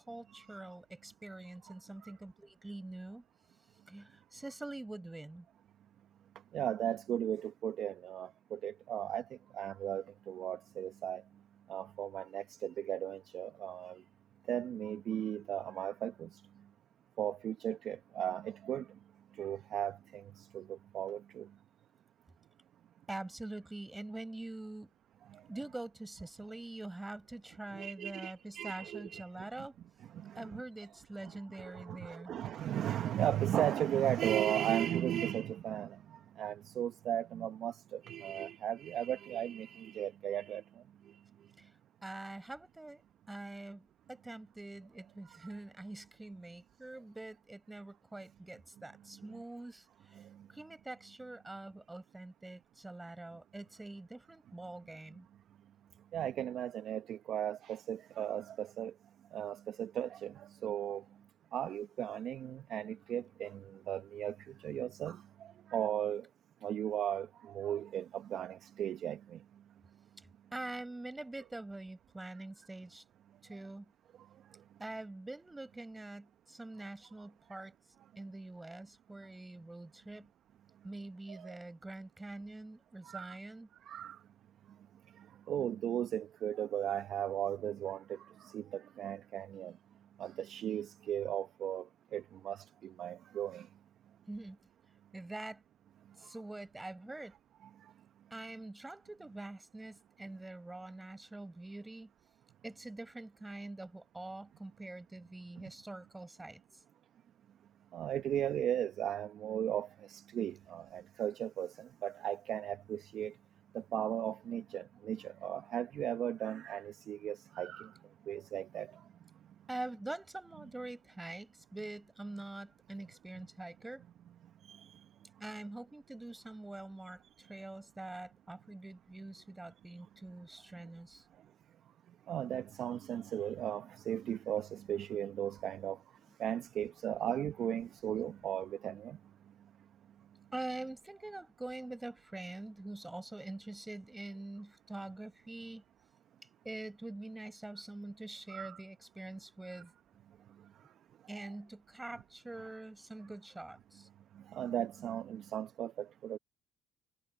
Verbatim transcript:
cultural experience and something completely new, Sicily would win. Yeah, that's good way to put in uh, put it. Uh, I think I am learning towards Cersei uh, for my next big adventure. Uh, then maybe the Amalfi Coast for future trip. Uh, it's good to have things to look forward to. Absolutely. And when you do go to Sicily, you have to try the pistachio gelato. I've heard it's legendary there. Yeah, pistachio gelato. I am a huge pistachio fan, and so is that I'm a must. Uh, have you ever tried making gel- gelato at home? I haven't I- I've attempted it with an ice cream maker, but it never quite gets that smooth, creamy texture of authentic gelato. It's a different ball game. Yeah, I can imagine it requires specific, uh, specific, uh, specific touch. So, are you planning any trip in the near future yourself, or, or you are more in a planning stage like me? I'm in a bit of a planning stage too. I've been looking at some national parks in the U S for a road trip, maybe the Grand Canyon or Zion. Oh, those incredible! I have always wanted to see the Grand Canyon. Uh, the sheer scale of uh, it must be mind blowing. That's what I've heard. I'm drawn to the vastness and the raw natural beauty. It's a different kind of awe compared to the historical sites. Uh, it really is. I am more of history uh, and culture person, but I can appreciate the power of nature. Nature. Uh, have you ever done any serious hiking in place like that? I've done some moderate hikes, but I'm not an experienced hiker. I'm hoping to do some well marked trails that offer good views without being too strenuous. Uh, that sounds sensible. Uh, safety first, especially in those kind of landscapes. Uh, are you going solo or with anyone? I'm thinking of going with a friend who's also interested in photography. It would be nice to have someone to share the experience with and to capture some good shots. Uh, that sound it sounds perfect.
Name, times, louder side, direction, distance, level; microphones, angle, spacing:
voice 1, 0.0-3.2 3.9-5.5 23.1-24.9 25.5-29.8 30.4-32.3 41.6-41.7 42.0-43.0 43.3-50.2 50.5-55.3 70.2-73.0 73.4-73.9 74.8-77.7 78.2-80.3 80.8-83.7 94.3-94.6 95.1-95.6 96.2-97.4 98.3-102.1 102.6-106.6 119.7-124.0 125.4-131.3 137.7-137.9 140.5-145.8 146.6-149.9 151.3-154.1, right 2 dB, 15° right, 5.9 m, -45 dB
voice 2, 6.5-9.2 9.5-11.2 11.7-14.0 14.5-16.4 17.2-18.9 19.4-21.5 25.3-25.4 27.7-29.4 30.1-30.5 30.8-30.9 31.6-40.6 49.3-49.4 50.2-50.3 56.1-58.9 59.3-61.0 61.5-66.2 66.6-69.4 81.3-81.6 83.0-83.3 83.9-84.2 85.5-89.7 90.2-93.7 107.9-113.3 113.7-117.9 118.3-118.9 124.6-125.0 132.3-136.0 136.4-139.2 148.5-148.8 151.3-151.5 154.5-156.4, right 10 dB, 65° right, 1.1 m, -36 dB
supercardioid pair, 65°, 0 cm